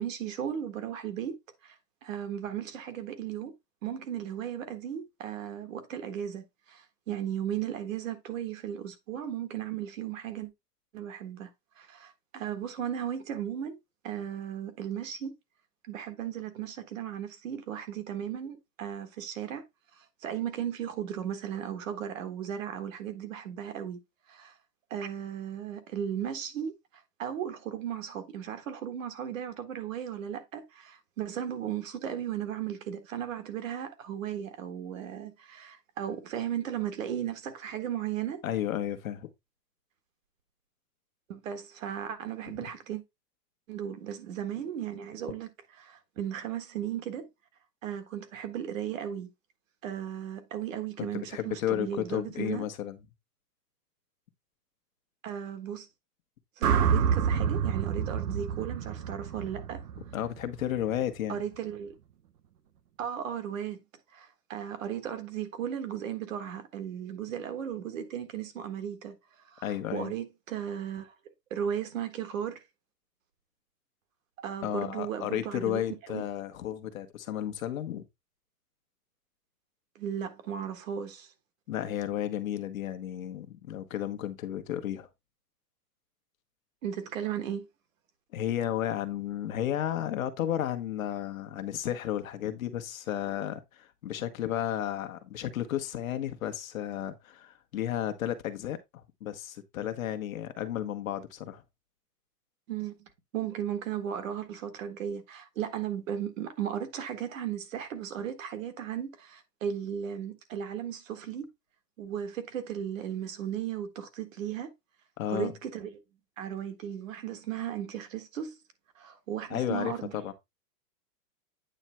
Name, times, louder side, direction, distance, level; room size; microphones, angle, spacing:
voice 1, 0.0-1.4 1.6-1.7 2.0-3.5 3.8-10.5 10.9-11.5 11.8-13.8 14.0-15.3 15.9-19.6 20.0-24.0 24.3-24.6 24.9-26.7 27.2-38.4 41.3-43.0 43.7-45.5 45.8-47.3 47.8-49.3 49.8-52.7 55.2-55.9 56.6-59.8 61.3-61.9 63.0-63.8 64.1-69.2 69.5-71.1 71.5-72.6 74.4-75.8 76.1-76.2 79.9-81.3 86.8-87.7 102.7-102.9 103.3-111.5 112.0-114.7 115.3-115.9 116.4-118.6 118.9-120.3, right 9 dB, 55° right, 1.6 m, -36 dB
voice 2, 38.4-39.3 51.0-53.0 60.1-61.4 69.6-70.1 74.6-78.0 81.7-85.1 88.3-101.6 115.2-115.5 119.5-120.3, left 11 dB, 55° left, 1.2 m, -33 dB
sound 1, 56.6-60.8, right 7 dB, 70° right, 1.0 m, -28 dB
9.1 x 3.3 x 4.3 m
hypercardioid pair, 175°, 48 cm